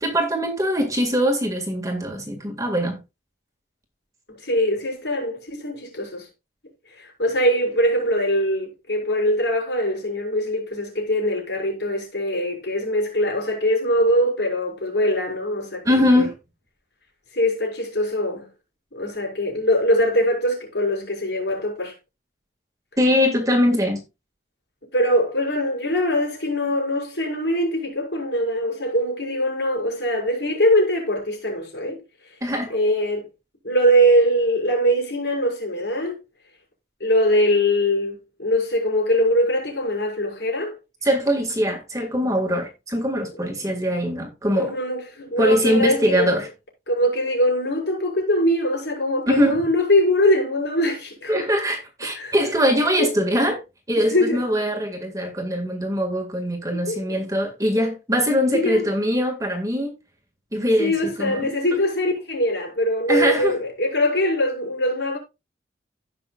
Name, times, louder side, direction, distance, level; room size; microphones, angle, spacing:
voice 1, 0.0-3.0 15.9-16.3 23.0-24.0 32.4-32.8 41.0-44.7 45.4-46.5 49.3-49.7 51.3-53.6 53.9-59.9 60.5-61.8 63.1-63.6, equal, 20° right, 1.9 m, -22 dB
voice 2, 4.3-6.3 7.0-16.3 17.3-18.5 18.9-21.9 24.9-32.0 32.7-33.3 33.6-36.1 37.0-40.8 44.5-46.3 46.9-51.5 52.2-52.4 53.0-53.1 54.1-54.4 56.7-57.2 58.5-58.9 60.8-65.2, equal, 70° left, 6.2 m, -22 dB
16.5 x 6.1 x 2.4 m
head